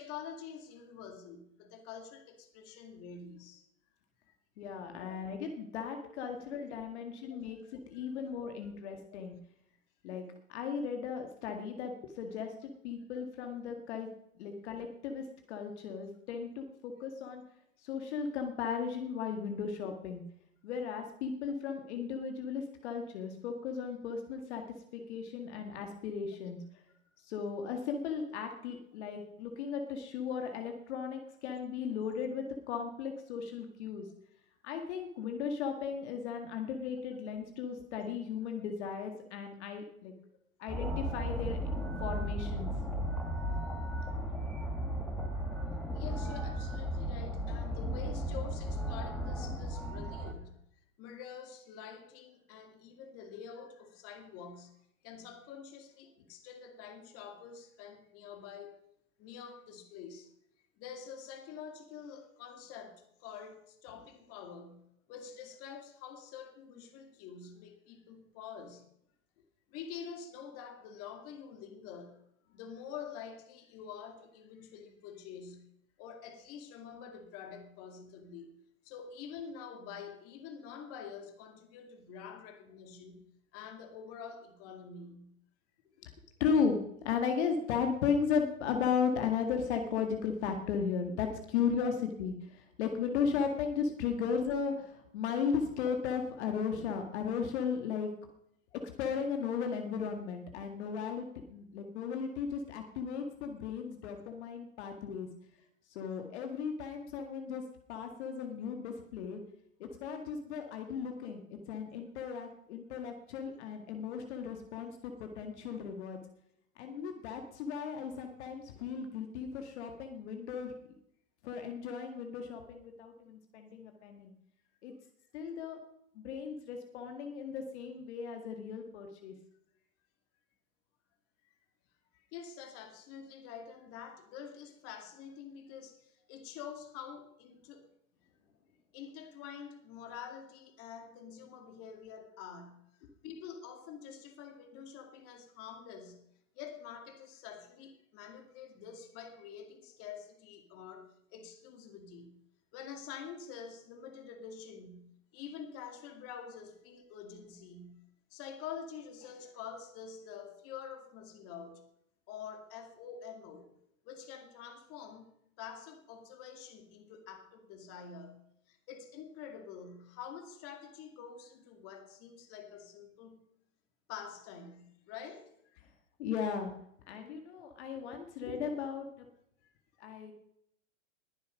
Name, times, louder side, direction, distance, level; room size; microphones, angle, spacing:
voice 1, 0.0-3.6 4.9-5.2 6.0-6.1 6.5-6.7 7.2-8.0 8.2-8.7 13.1-13.2 45.9-50.5 51.0-54.8 55.0-58.8 59.2-60.3 60.8-64.8 65.1-68.8 69.7-72.2 72.5-75.6 76.0-78.5 78.8-83.3 83.5-85.3 91.8-91.9 94.3-94.4 132.1-137.9 138.9-142.8 143.2-146.2 146.6-152.4 152.7-155.1 155.3-158.0 158.3-161.8 162.3-163.7 164.0-165.3 165.6-168.4 168.7-173.4 174.1-175.5 179.6-179.7, left 7 dB, 35° left, 2.3 m, -47 dB
voice 2, 4.6-9.4 10.0-14.1 14.4-17.4 17.8-20.2 20.6-24.6 24.9-26.6 27.2-34.1 34.6-40.1 40.6-41.6 42.0-42.7 86.4-98.1 98.7-105.3 105.9-107.6 107.9-109.4 109.8-116.2 116.8-120.7 121.4-124.3 124.8-124.9 125.3-125.8 126.2-129.3 176.2-176.7 177.1-179.1 180.0-180.3, left 6 dB, 55° left, 2.0 m, -36 dB
sound 1, 40.7-50.3, equal, ahead, 1.8 m, -35 dB
21.0 x 7.3 x 5.2 m
hypercardioid pair, 130°, 40 cm